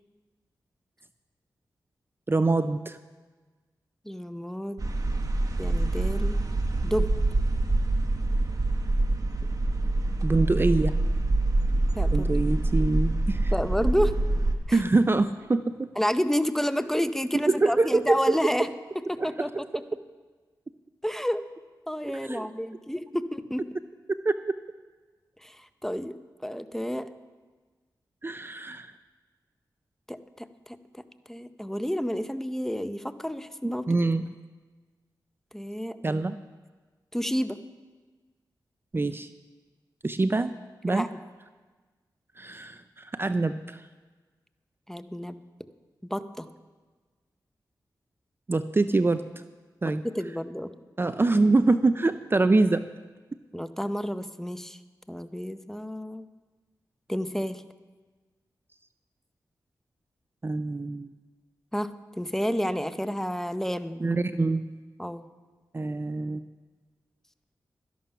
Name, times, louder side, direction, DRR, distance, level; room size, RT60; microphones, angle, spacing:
voice 1, 2.3-3.0 10.2-10.9 12.1-13.5 14.7-15.9 17.5-18.3 19.2-19.5 22.3-22.5 24.1-24.5 28.2-28.9 33.9-34.2 36.0-36.4 38.9-39.3 40.0-40.5 40.8-41.1 42.4-43.8 48.5-49.2 49.8-50.0 51.0-52.8 60.4-61.1 64.0-64.6 65.7-66.4, right 3 dB, 30° right, 11 dB, 0.4 m, -25 dB
voice 2, 4.1-4.8 5.6-6.4 6.8-7.1 12.0-12.3 13.5-14.2 14.7-14.8 16.0-18.7 19.1-19.5 21.0-21.4 21.9-23.6 25.4-26.2 26.4-27.1 30.1-30.8 31.3-33.9 35.5-36.0 37.1-37.6 40.9-41.1 44.9-45.4 46.1-46.5 49.8-50.7 53.5-54.8 55.1-56.3 57.1-57.6 61.7-61.9 62.2-64.0 65.0-65.3, equal, 5° left, 11 dB, 0.7 m, -30 dB
sound 1, 4.8-14.6, right 2 dB, 50° right, 1.3 m, -25 dB
13.0 x 11.0 x 5.7 m, 1.3 s
cardioid pair, 60°, 8 cm